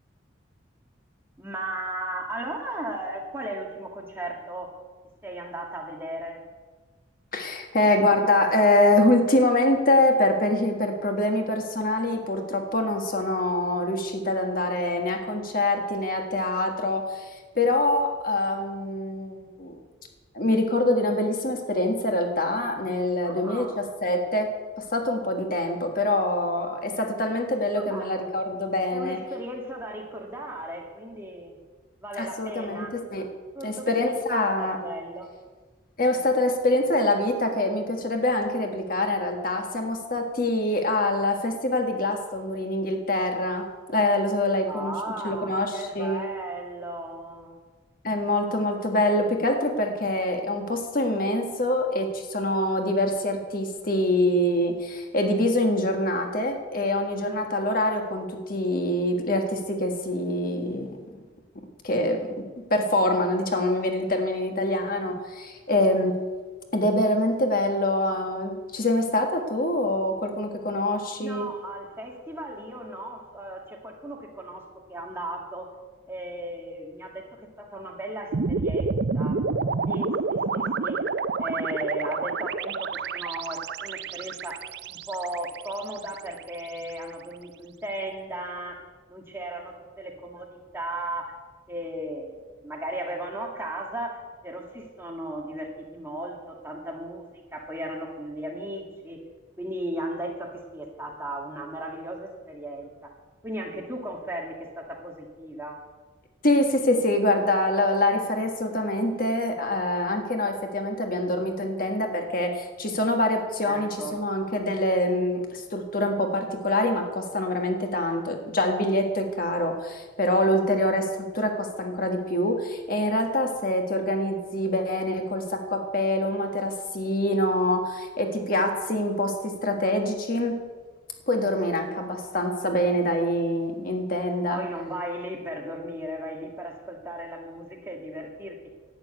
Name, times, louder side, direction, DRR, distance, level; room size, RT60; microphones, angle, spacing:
voice 1, 1.4-4.7 5.2-6.4 23.2-23.8 27.8-28.3 28.9-31.5 32.0-32.9 33.5-35.3 44.7-47.6 71.2-74.6 74.9-75.7 76.1-79.4 79.9-81.0 81.4-84.6 84.9-88.8 89.1-91.3 91.7-99.2 99.6-103.1 103.4-105.8 113.6-114.3 134.5-138.6, right 1 dB, 10° right, 0 dB, 2.0 m, -36 dB
voice 2, 7.3-19.8 20.3-24.5 24.9-29.2 32.2-33.3 33.6-34.8 36.0-44.9 45.2-46.3 48.0-61.0 61.8-62.4 62.7-66.2 66.7-71.5 106.4-130.7 131.3-134.6, left 1 dB, 45° left, 4 dB, 1.5 m, -25 dB
sound 1, 78.3-86.6, right 4 dB, 55° right, 0.5 m, -29 dB
11.5 x 9.0 x 8.7 m, 1.4 s
head